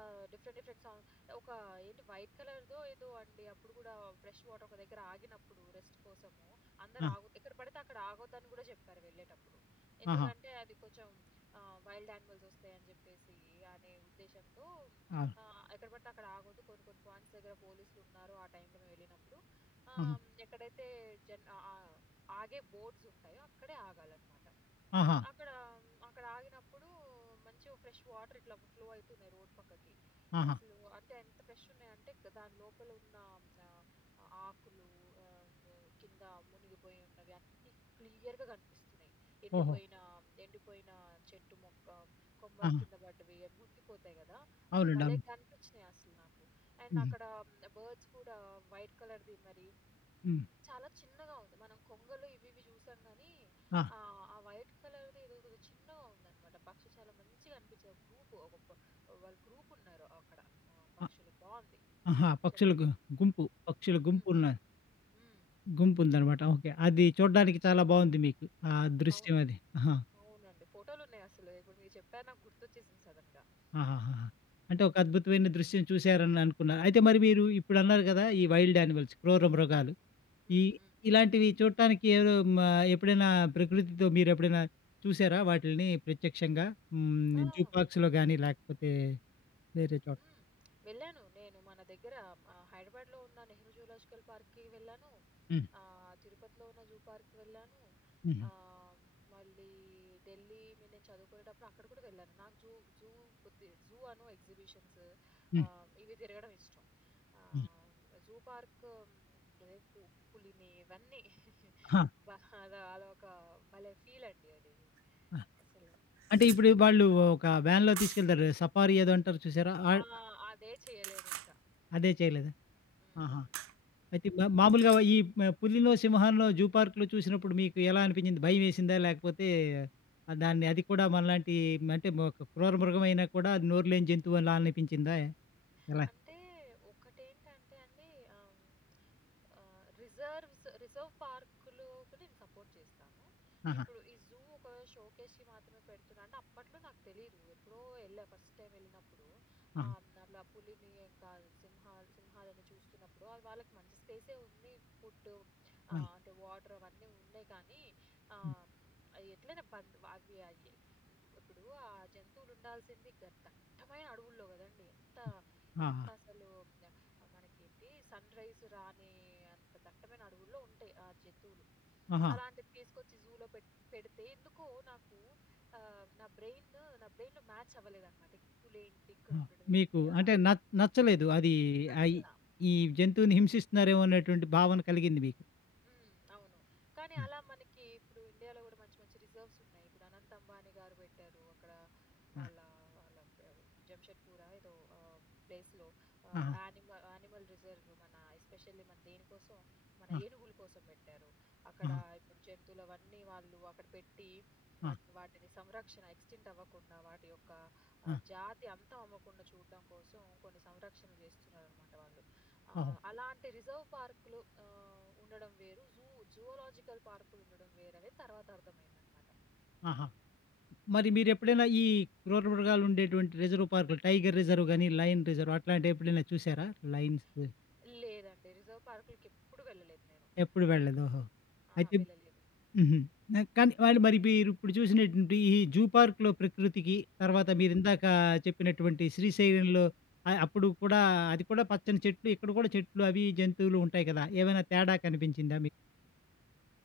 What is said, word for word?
Different different song ఒక ఏంటి white కలర్‌దో ఏదో అండి. అప్పుడు గూడా ఫ్రెష్ వాటర్ ఒక దగ్గర ఆగినప్పుడు రెస్ట్ కోసము అందరూ ఆ! ఆగు ఎక్కడ పడితే అక్కడ ఆగొద్దని గూడా చెప్పారు వెళ్ళేటప్పుడు. ఆహా! ఎందుకంటే అది కొంచెం ఆహ్, వైల్డ్ యానిమల్స్ ఒస్తాయని జెప్పేసి అనే ఉద్దేశ్యంతో ఆ! ఆహ్, ఎక్కడ పడితే అక్కడ ఆగొద్దు. కొన్ని కొన్ని పాయింట్స్ దగ్గర పోలీసులున్నారు. ఆ టైంలో మేము వెళ్ళినప్పుడు. హుహు. ఆహ్, ఎక్కడైతే జన్ ఆహ్, ఆహ్, ఆగే బోట్స్ ఉంటాయో అక్కడే ఆగాలన్నమాట. ఆహా! అక్కడ అక్కడ ఆగినప్పుడు మంచిగా ఫ్రెష్ వాటర్ ఇట్లా ఫ్లో అయితున్నాయి రోడ్ పక్కకి. ఆహా! అసలు అంటే ఎంత ఫ్రెష్ ఉన్నాయంటే క దాని లోపల ఉన్న ఆహ్, ఆకులు ఆహ్, కింద మునిగిపోయి ఉన్నవి అన్నీ క్లియర్‌గా కనిపిస్తున్నాయి. ఓహో! ఎండిపోయిన ఎండిపోయిన చెట్టు మొక్క కొమ్మలు ఆహా! కింద పడ్డవి అవి మునిగిపోతాయి గదా! అవి అవునండి. భలే అవును. కనిపించినాయి అసలు నాకు. అండ్ హుహు. అక్కడ బర్డ్స్ కూడా వైట్ కలర్‌ది మరి హ్మ్. చాలా చిన్నగా ఉంది. మనం కొంగలు ఇవి ఇవి చూసాం గానీ, ఆ! ఆహ్, ఆ వైట్ కలర్‌ది ఏదో కొద్దిగా చిన్నగా ఉందన్నమాట. పక్షి చాలా మంచిగా అనిపించేది. ఒక గ్రూప్ ఒక ప వాళ్ళు గ్రూప్ ఉన్నారు అక్కడ. ఆహ్, అ పక్షులు బావుంది. ఆహా! పక్షుల గు చెప్పాలంటే. గుంపు. పక్షుల హ్మ్. గుంపున్న హ్మ్. గుంపుందనమాట. ఓకే. అది చూడ్డానికి చాలా బావుంది మీకు. ఆ దృశ్యం అవును. అది. ఆహా! అవునండి. ఫోటోలున్నాయి అసలు. ఇప్పుడు మీరు చెప్పారు నాకు గుర్తొచ్చేసింది సడెన్‌గా. ఆహాహాహా! అంటే ఒక హ్మ్. అద్భుతమైన దృశ్యం చూసారని అనుకున్నారు. అయితే మరి మీరు ఇప్పుడన్నారు గదా! ఈ వైల్డ్ యానిమల్స్ క్రూర మృగాలు. ఈ హ్మ్. హ్మ్. ఇలాంటివి చూడటానికి ఏదో మా ఎప్పుడైనా ప్రకృతితో మీరెప్పుడైనా చూసారా వాటిల్ని ప్రత్యక్షంగా? హ్మ్. ఆ! జూ పార్క్స్‌లో గాని లేకపోతే వేరే చోట? హ్మ్. వెళ్ళాను. నేను మన దగ్గర ఆహ్, హైదరాబాద్‌లో ఉన్న నెహ్రూ జూలాజికల్ పార్క్‌కి వెళ్ళాను. హ్మ్. ఆహ్, తిరుపతిలో ఉన్న జూ పార్క్‌కి వెళ్ళాను. హుహు. ఆహ్, మళ్ళీ ఢిల్లీ మీద నేను చదువుకునేటప్పుడు అక్కడ కూడా వెళ్ళాను. నాకు జూ జూ కొద్ది జూ అను ఎగ్జిబిషన్స్ హ్మ్. ఆహ్, ఇవి తిరగడం ఇష్టం. హ్మ్. ఆహ్, జూ పార్క్ అదే పు పులిని ఇవన్నీ ఆ! బాగా అదొక భలే ఫీల్ అండి అది. ఆ! అసలు. అంటే ఇప్పుడు వాళ్ళు ఒక వ్యాన్‌లో తీసుకెళ్తారు. సఫారీ ఏదో అంటారు చూసారా? ఆ! ఆహ్, అదే చేయలేదింకా. అదే చేయలేదా? ఆహా! హ్మ్. అయితే మా మామూలుగా ఈ మ పులినో, సింహాన్నో జూ పార్క్‌లో చూసినప్పుడు మీకు ఎలా అనిపించింది? భయమేసిందా? లేకపోతే ఆహ్, దాన్ని అది కూడా మనలాంటి అంటే ఒక క్రూర మృగమైనా కూడా అది నోరు లేని జంతువులా అనిపించిందా? ఎలా? అంటే ఒకటేంటంటే అండి ఆహ్, ఆహ్, రిజర్వ్స్ రిజర్వ్ పార్కులుకి నేను సపోర్ట్ చేస్తాను. ఆహా! ఇప్పుడు ఈ జూ ఒక షోకేస్‌కి మాత్రమే పెడుతున్నా అంటే అప్పట్లో నాకు తెలీదు. ఎప్పుడో ఎళ్ళా ఫస్ట్ టైమ్ ఎళ్ళినప్పుడు ఆహా! ఆహ్, అట్లా పులిని ఇంకా సింహాలు సింహాలని చూస్తున్నప్పుడు అది వాళ్ళకి మంచి స్పేసే ఉంది. ఫుడ్డు ఆ! ఆహ్, అంటే వాటర్ అవన్నీ ఉన్నాయి కానీ హ్మ్. ఆహ్, ఎట్లైనా బంద్ అవి అయ్యి ఇప్పుడు ఆ జంతువులు ఉండాల్సింది గ దట్టమైన అడవుల్లో గదండీ! ఎంత ఎంత ఆ! అసలు ఆహ్, మనకేంటి సన్‌రైజ్ రాని అంత దట్టమైన అడవుల్లో ఉంటాయి ఆ జంతువులు. ఆహా! అలాంటిది తీసుకొచ్చి జూలో పెట్ పెడితే ఎందుకో నాకు ఆహ్, నా బ్రెయిన్ నా బ్రెయిన్‌లో మ్యాచ్ అవ్వలేదన్నమాట. ఈ పులేంటి ఇక్కడ ఆ! ఉండడం మీకు ఏంటి అలా. అంటే న నచ్చలేదు. అది ఆహ్, నచ్చలా. ఈ జంతువుని హింసిస్తున్నారేమో అనేటువంటి భావన కలిగింది మీకు. హ్మ్. అవును. కానీ హ్మ్. అలా మనకి ఇప్పుడు ఇండియాలో గూడా మంచి మంచి రిజర్వ్స్ ఉన్నాయి. ఇప్పుడు అనంత్ అంబానీ గారు పెట్టారు. అక్కడ ఆ! వాళ్ళ వాళ్ళ ప జంషెడ్పూరా ఏదో ఆహ్, ప్లేస్‌లో ఆహ్, ఆహా! యానిమ యానిమల్ రిజర్వ్ మన ఎస్పెషల్లీ మన దేనికోసం మన ఆ! ఏనుగుల కోసం పెట్టారు. అక్కడ ఆహా! ఇప్పుడు జంతువులవన్నీ వాళ్ళు అక్కడ పెట్టి ఆ! వాట్ వాటిని సంరక్షణ ఎక్స్‌టింక్ట్ అవ్వకుండా వాటి యొక్క ఆ! ఆహ్, జాతి అంతం అవ్వకుండా చూడడం కోసం కొన్ని సంరక్షణలు చేస్తున్నారనమాట వాళ్ళు. ఓహో! ఆహ్, అలాంటి రిజర్వ్ పార్కులు ఆహ్, ఉండడం వేరు. జూ జూలాజికల్ పార్కులు ఉండడం వేరనేది తర్వాత అర్థమైందనమాట. ఆహా! మరి మీరెప్పుడైనా ఈ క్రూర మృగాలు ఉండేటువంటి రిజర్వ్ పార్కులు టైగర్ రిజర్వ్ గాని, లయన్ రిజర్వ్ అట్లాంటివి ఎప్పుడైనా చూసారా? లయన్స్ లేదండి. రిజర్వ్ పార్కులకెప్పుడు వెళ్ళలేదు నేను. ఎప్పుడు వెళ్ళలేదు. ఓహో! అహా! అయితే వెళ్ళలేదు. హుహు. ఆహ్, కానీ వాళ్ళు మరి మీరిప్పుడు చూసినటువంటి ఈ జూ పార్క్‌లో ప్రకృతికి, తర్వాత హ్మ్. మీరిందాక చెప్పినటువంటి శ్రీశైలంలో ఆహ్, అప్పుడు కూడా అది కూడా పచ్చని చెట్లు, ఇక్కడ కూడా చెట్లు అవి జంతువులు ఉంటాయి కదా! ఏమైనా తేడా కనిపించిందా మీకు?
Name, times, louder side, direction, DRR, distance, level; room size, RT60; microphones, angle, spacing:
voice 1, 0.0-22.0 22.3-24.4 25.2-33.8 34.2-49.7 50.6-61.8 64.0-64.3 65.1-65.6 69.1-69.4 70.1-74.4 80.5-80.9 87.3-87.7 90.1-90.5 90.8-95.2 95.5-115.3 115.6-116.3 119.9-121.5 123.0-123.6 124.1-124.5 135.8-139.1 139.5-163.5 163.8-171.6 172.3-173.6 173.9-178.3 178.6-180.3 181.9-182.4 185.8-204.4 204.8-219.2 227.2-227.4 227.8-230.3 231.7-232.3 237.7-237.8, right 1 dB, 5° right, 5.4 m, -58 dB
voice 2, 24.9-25.2 30.3-30.6 39.5-39.8 42.6-42.8 44.7-45.2 46.9-47.1 50.2-50.5 53.7-53.9 62.1-63.5 63.8-64.6 65.7-68.3 68.6-70.0 73.7-74.3 74.7-79.9 80.5-80.8 81.0-84.7 85.0-88.5 88.8-89.2 89.7-90.2 95.5-95.7 98.2-98.5 105.5-105.7 107.5-107.7 111.9-112.1 115.3-115.4 116.3-120.0 121.9-122.5 123.2-123.5 124.1-129.9 130.3-135.3 135.9-136.1 143.6-143.9 149.8-149.9 155.9-156.0 158.4-158.5 165.8-166.1 172.1-172.3 179.3-182.2 182.6-185.3 192.4-192.5 196.3-196.5 200.1-200.2 201.8-202.0 204.8-204.9 208.1-208.2 212.7-212.9 219.8-220.1 220.9-227.5 230.4-231.3 231.8-232.0 232.7-239.9 240.3-245.7, left 6 dB, 50° left, 0.3 m, -29 dB
sound 1, 115.0-115.1 115.6-115.7 115.9-116.6 117.9-118.4 120.8-121.5 123.5-123.7 124.7-125.0, right 15 dB, 80° right, 0.4 m, -42 dB
open air
head